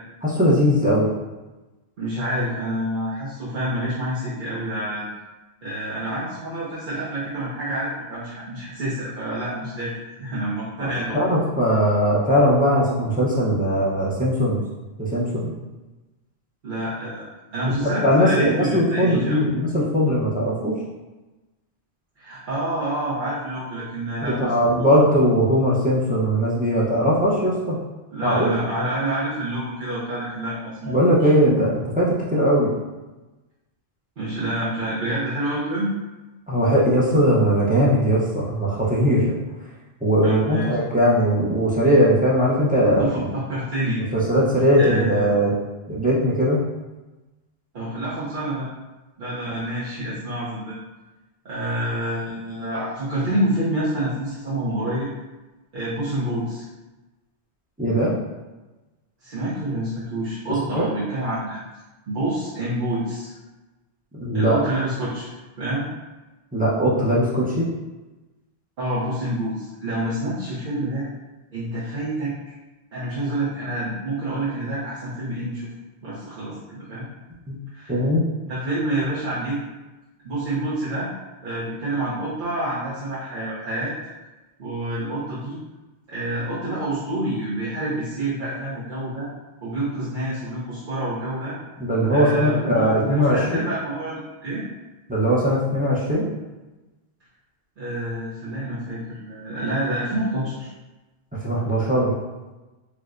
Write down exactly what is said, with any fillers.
حاسه لذيذ قوي. مش عارف، انا حاسه فاهم، ما جاش معايا سكه قوي. آه، انا عارف سبحان الله بتحصل قفله كده من حاجه، عارف ببقى مش ح- مش حاسسها، فلا مش داخل. انا مقتنع الاول. تعرف آه، تعرف بقى مسلسل سيمسونز ذا سيمسون؟ لا لا، انا مسلسلات بتاع الناس الناس ريتم الخضر بتعيش قوي. الناس الخضر ما تعرفوش؟ اه اه، عارف اللوجو لكن لا ما بتاع شفتوش. بارت وهومر سيمسون والناس دي ما تعرفهاش يا اسطى؟ لا لا معقول؟ لا، على الاقل عارف اللوجو كده وبتاع، لكن لا ما بقول لك سمعتوش. ايه، انت انت فاتك كتير قوي. مش لا مش عارف بجد، حلو قوي كده. هو ح- يا اسطى ده جامد يا اسطى، ده خطير و- طب ماشي. ومضحك يعني و- وسريع، فاهم؟ عارف انت طب ف- فكرتني. مسلسلات سريعة آه ال- الريتم كده. طب لا خلصانه ده. لا ده ماشي اسمعه صدق. آه فكرتني بفيلم يا اسطى، انا لسه سامعه من قريب. آه بوس ان بوتس. ايه ده؟ سمعته ولا ما سمعتوش؟ اسمه قطه، ايه؟ بيتكلم عن بوس ان بوتس. لا القط اللي لابس كوتش، فاهم؟ لا، قط لابس كوتشي. اه بوس ان بوتس، لو ما سمعتش الفيلم ده انت فايتك. انا مش عايز اقول لك، انا ممكن اقول لك ان ده احسن فيلم انمي شفته، بس خلصت كده فاهم. فاهم؟ ده فيلم يا باشا عن ايه؟ بوس ان بوتس ده آه، بيتكلم عن قطه عندها سبع حي- حيات. والقطه دي آه، قط بقى اسطوري بيحارب بالسيف بقى، فاهم الجو ده؟ وبينقذ ناس وبينقذ قرى والجو ده. ده اللي هو سنة آه، آه، وفي نفس الوقت كان اتنين وعشرين. بقى موضوع ايه. ده اللي هو سنة اتنين وعشرين. آه صدقني ما فاكر. آه لا ده ألفين وحداشر. ألفين وحداشر.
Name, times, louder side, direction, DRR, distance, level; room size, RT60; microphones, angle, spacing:
voice 1, 0.2-1.1 10.8-14.6 15.0-15.5 17.8-20.7 24.2-27.8 28.2-28.5 30.9-32.7 36.5-39.3 40.0-43.1 44.1-45.5 45.9-46.6 57.8-58.1 60.7-60.9 64.2-64.6 66.5-67.7 77.5-77.6 77.9-78.3 91.8-93.6 95.1-96.2 101.3-102.1, equal, 10° right, -7 dB, 0.4 m, -20 dB
voice 2, 2.0-5.1 5.6-11.2 16.6-19.5 22.2-24.5 28.1-30.9 31.2-31.3 34.2-35.9 40.2-40.8 43.0-44.0 44.8-45.3 47.7-48.7 49.2-50.8 51.4-55.1 55.7-56.6 59.2-61.6 62.1-63.3 64.3-65.9 68.8-71.1 71.5-72.4 72.9-75.7 76.0-77.1 77.7-78.0 78.5-79.6 80.2-81.1 81.4-83.9 84.6-85.6 86.1-89.3 89.6-91.5 92.1-94.6 97.8-100.7, right 1 dB, 55° right, -10 dB, 0.9 m, -27 dB
4.6 x 2.1 x 2.5 m, 1.1 s
omnidirectional pair, 1.1 m